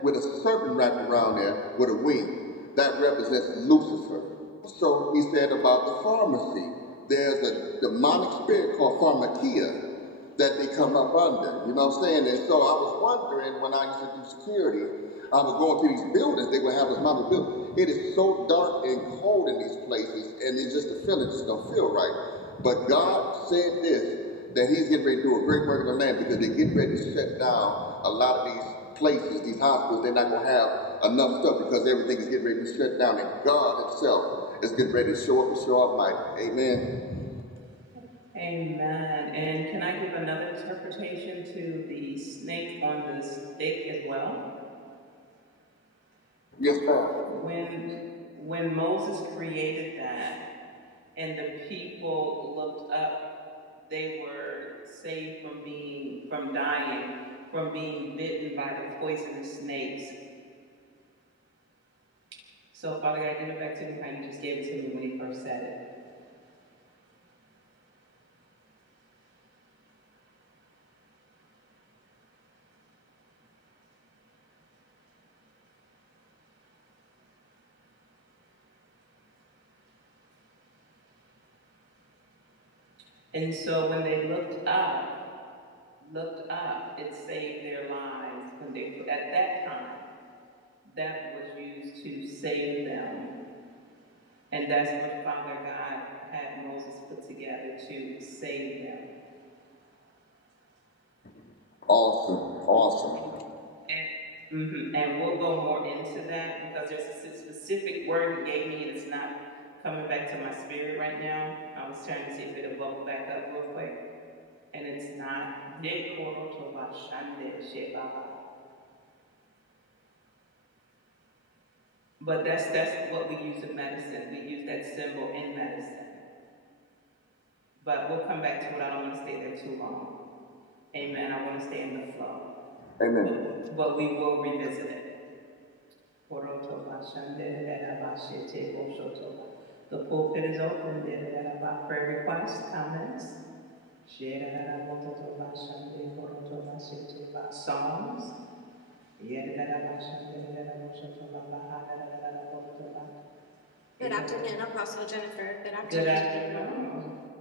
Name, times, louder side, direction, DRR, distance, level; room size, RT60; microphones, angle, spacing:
voice 1, 0.0-2.3 2.8-4.3 4.6-6.7 7.1-9.8 10.4-14.9 15.2-17.4 17.7-22.1 22.6-24.0 24.5-30.7 31.0-34.2 34.5-37.4 46.6-47.1 101.9-103.4 133.0-133.3, left 1 dB, 45° left, 2 dB, 1.9 m, -25 dB
voice 2, 38.3-44.4 47.3-48.0 48.3-50.4 51.2-53.1 53.9-57.1 57.5-60.1 62.7-65.8 83.0-83.1 83.3-85.0 86.0-90.0 90.8-93.3 94.5-99.1 103.9-104.1 104.5-109.3 109.8-113.9 114.7-118.3 122.2-126.2 127.8-130.1 130.9-132.4 133.2-133.4 133.7-135.0 136.3-139.5 139.9-143.3 144.1-148.3 149.2-153.1 154.0-154.4 155.9-157.2, right 1 dB, 60° right, -3 dB, 7.2 m, -33 dB
voice 3, 154.0-156.9, left 3 dB, 75° left, 1 dB, 2.6 m, -35 dB
29.0 x 29.0 x 3.6 m, 2.4 s
head